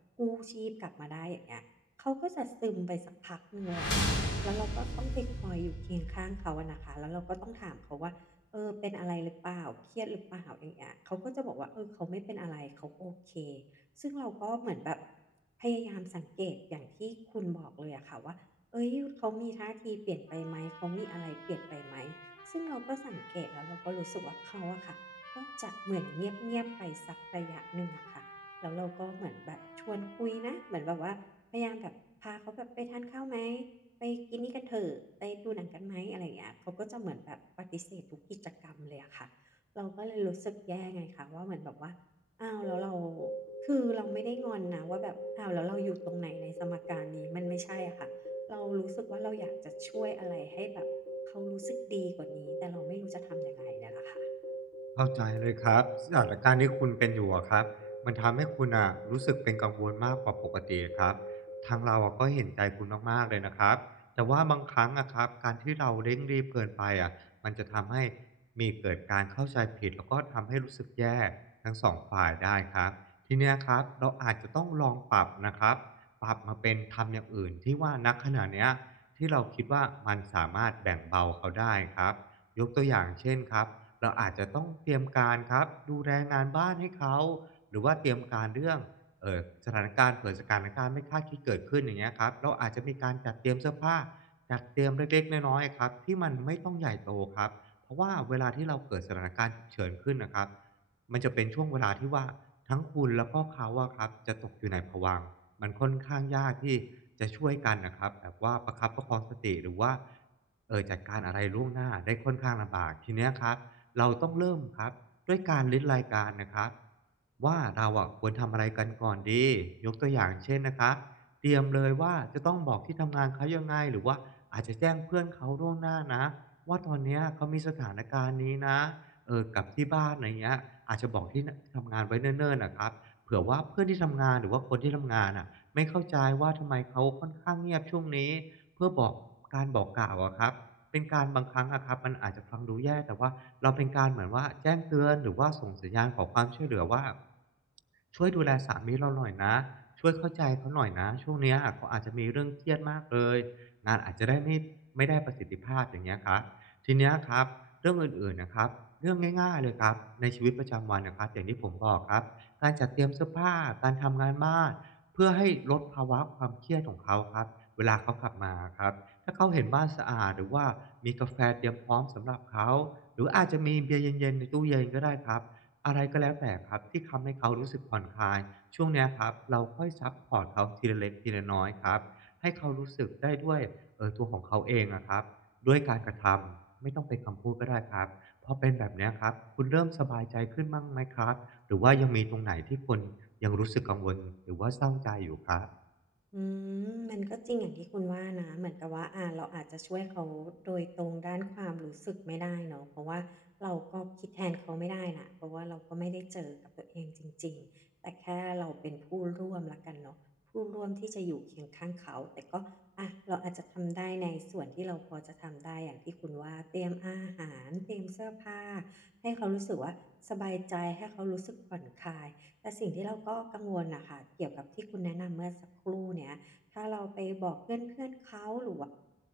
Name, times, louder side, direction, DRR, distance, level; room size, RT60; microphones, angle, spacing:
voice 1, 0.2-1.6 2.0-4.1 4.4-8.1 8.5-13.6 14.0-15.0 15.6-18.3 18.7-22.1 22.5-25.0 25.3-27.0 27.3-28.2 28.6-29.6 29.9-31.2 31.5-31.9 32.2-32.4 32.8-33.6 34.0-38.0 38.6-39.3 39.7-41.9 42.4-43.3 43.6-48.1 48.5-49.5 49.8-50.8 51.3-54.2 196.3-203.2 203.6-204.1 204.3-206.6 206.9-207.7 208.0-210.1 210.5-212.6 213.0-219.9 220.3-224.5 224.9-225.5 225.9-228.8, right 1 dB, 15° right, 4 dB, 0.8 m, -39 dB
sound 1, 3.6-7.6, equal, 75° left, 3.4 m, -35 dB
sound 2, 20.3-31.3, right 1 dB, 30° left, 3.6 m, -50 dB
sound 3, 42.6-61.8, right 1 dB, 15° left, 1.7 m, -41 dB
voice 2, 55.0-57.7 58.0-61.2 61.6-63.8 64.2-67.1 67.4-68.1 68.6-71.3 71.6-72.9 73.3-75.8 76.2-78.8 79.2-82.2 82.6-83.7 84.0-87.4 87.7-88.9 89.2-94.1 94.5-97.5 97.9-99.5 99.8-100.5 101.1-102.3 102.7-104.4 104.6-105.3 105.6-106.8 107.2-110.0 110.7-113.6 114.0-114.9 115.3-116.7 117.4-121.0 121.4-124.2 124.5-126.3 126.7-128.9 129.3-130.6 130.9-132.9 133.3-135.4 135.7-138.4 138.8-139.1 139.5-140.5 140.9-143.3 143.6-147.1 148.1-149.6 150.0-153.5 153.8-154.6 154.9-155.3 155.6-156.4 156.8-157.5 157.8-158.7 159.0-162.2 162.6-164.7 165.2-167.5 167.8-169.0 169.3-170.8 171.0-172.9 173.2-175.4 175.8-178.4 178.8-182.0 182.4-183.7 184.0-185.2 185.6-186.5 186.8-188.1 188.4-191.4 191.7-193.1 193.4-195.7, right 6 dB, 90° right, 13 dB, 0.4 m, -30 dB
18.0 x 7.8 x 6.7 m, 0.99 s
head